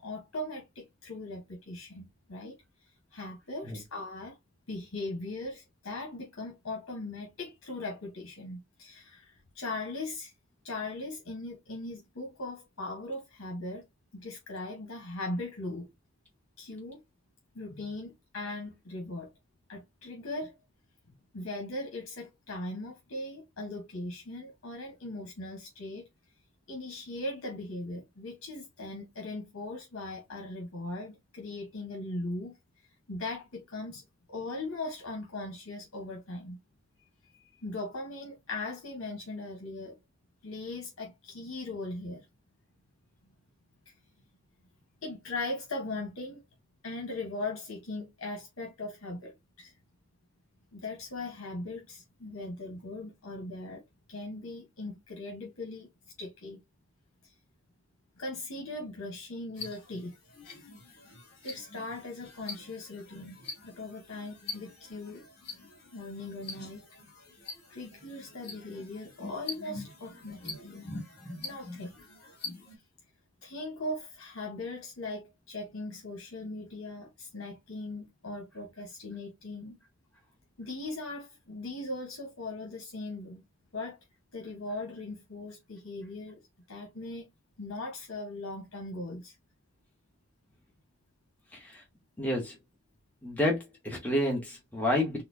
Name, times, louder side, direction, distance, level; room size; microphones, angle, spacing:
voice 1, 0.0-2.5 3.1-4.4 4.7-10.3 10.6-13.8 14.2-15.9 16.6-17.0 17.5-19.3 19.7-20.5 21.3-26.0 26.7-32.5 33.1-34.0 34.3-36.6 37.6-40.0 40.4-42.2 45.0-46.4 46.8-49.7 50.7-53.8 54.1-55.9 56.2-56.6 58.2-60.1 61.4-63.4 63.6-65.2 65.9-66.8 67.7-70.9 71.4-71.9 73.4-79.7 80.6-83.4 83.7-84.0 84.3-86.4 86.7-87.2 87.6-89.3, left 2 dB, 75° left, 1.3 m, -39 dB
sound 1, 59.5-72.7, left 3 dB, 55° left, 2.4 m, -45 dB
voice 2, 91.5-91.8 92.2-92.6 93.2-95.2, left 1 dB, 10° left, 1.1 m, -29 dB
4.2 x 2.2 x 2.7 m
head